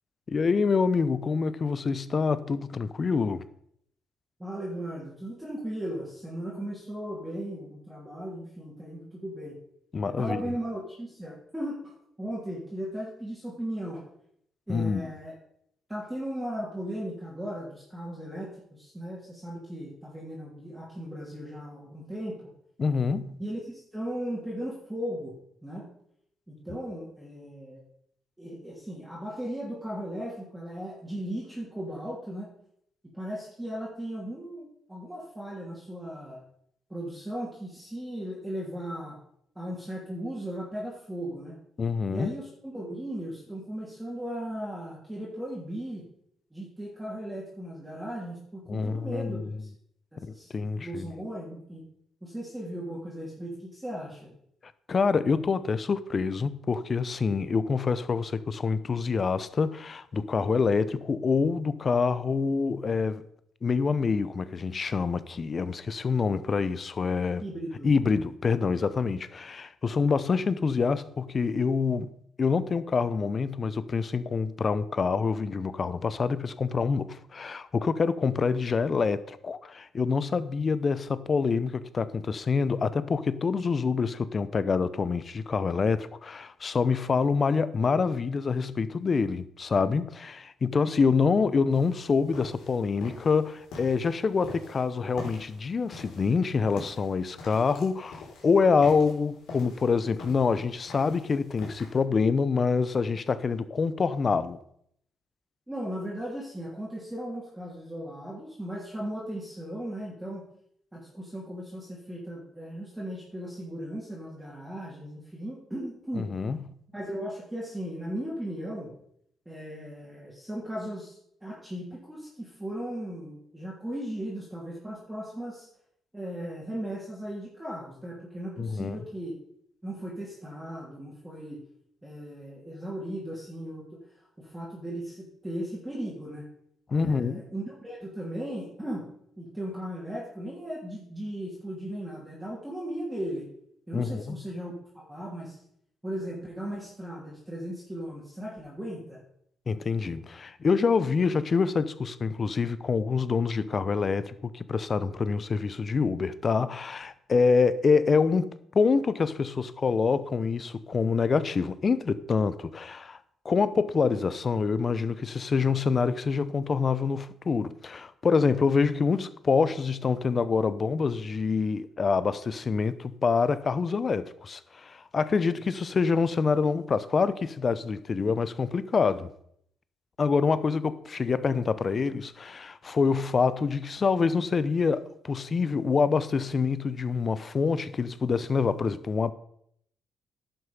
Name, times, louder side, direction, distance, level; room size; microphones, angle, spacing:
voice 1, 0.3-3.4 9.9-10.4 14.7-15.1 22.8-23.4 41.8-42.3 48.7-49.4 50.2-51.1 54.6-63.2 63.6-67.4 67.8-72.1 72.4-104.6 116.1-116.6 128.6-129.0 136.9-137.4 143.9-144.2 149.7-163.2 163.4-179.3 180.2-189.3, left 5 dB, 40° left, 0.7 m, -26 dB
voice 2, 4.4-9.6 10.1-11.9 12.2-14.0 14.7-15.3 15.9-22.4 23.4-25.9 26.5-27.8 28.4-32.5 33.1-36.4 36.9-39.2 39.5-41.5 42.1-46.1 46.5-49.7 50.1-50.5 50.8-51.8 52.2-54.4 67.4-67.9 90.9-91.1 105.7-110.4 110.9-116.3 116.9-119.0 119.4-125.7 126.1-129.3 129.8-131.6 132.0-134.0 134.4-136.5 136.9-139.1 139.4-143.4 143.9-145.6 146.0-149.2 175.4-175.8, equal, 10° right, 3.0 m, -37 dB
sound 1, 91.7-102.0, left 3 dB, 80° left, 3.5 m, -46 dB
11.0 x 6.5 x 5.4 m
cardioid pair, 90°, 0 cm